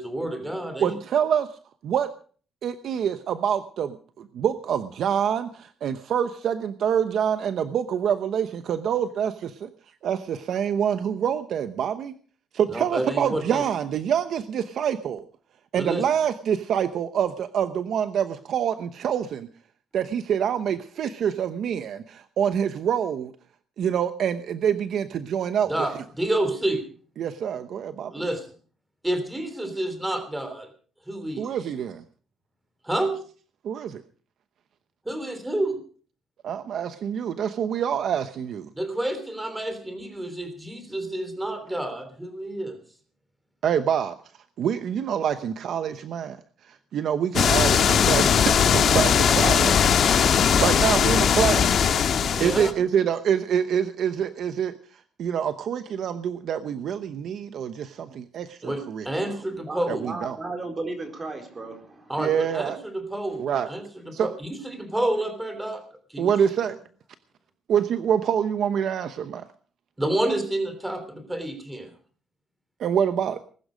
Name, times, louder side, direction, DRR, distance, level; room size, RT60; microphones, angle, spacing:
voice 1, 0.0-1.0 12.7-13.6 15.7-16.0 25.7-26.8 28.1-28.5 29.0-30.7 31.1-31.6 32.8-33.2 35.0-35.8 38.7-42.8 52.3-52.7 58.6-60.1 62.1-65.8 66.1-66.3 70.0-71.9, right 1 dB, 5° right, 8 dB, 3.2 m, -29 dB
voice 2, 0.8-1.5 1.8-2.1 2.6-9.7 10.0-12.1 12.5-15.2 15.7-19.5 19.9-23.3 23.8-25.9 27.2-28.1 31.4-32.0 33.6-34.0 36.4-38.7 43.6-44.1 44.6-46.4 46.6-49.9 50.6-51.9 52.4-59.4 59.9-60.4 62.2-62.8 63.4-63.7 64.1-64.3 66.2-66.8 67.7-69.5 72.8-73.4, right 8 dB, 55° right, 10 dB, 0.9 m, -26 dB
sound 1, 47.3-52.7, left 7 dB, 50° left, 1.6 m, -19 dB
voice 3, 59.7-62.2, right 3 dB, 25° right, 4 dB, 4.2 m, -35 dB
20.5 x 12.0 x 5.1 m, 0.44 s
cardioid pair, 160°, 0 cm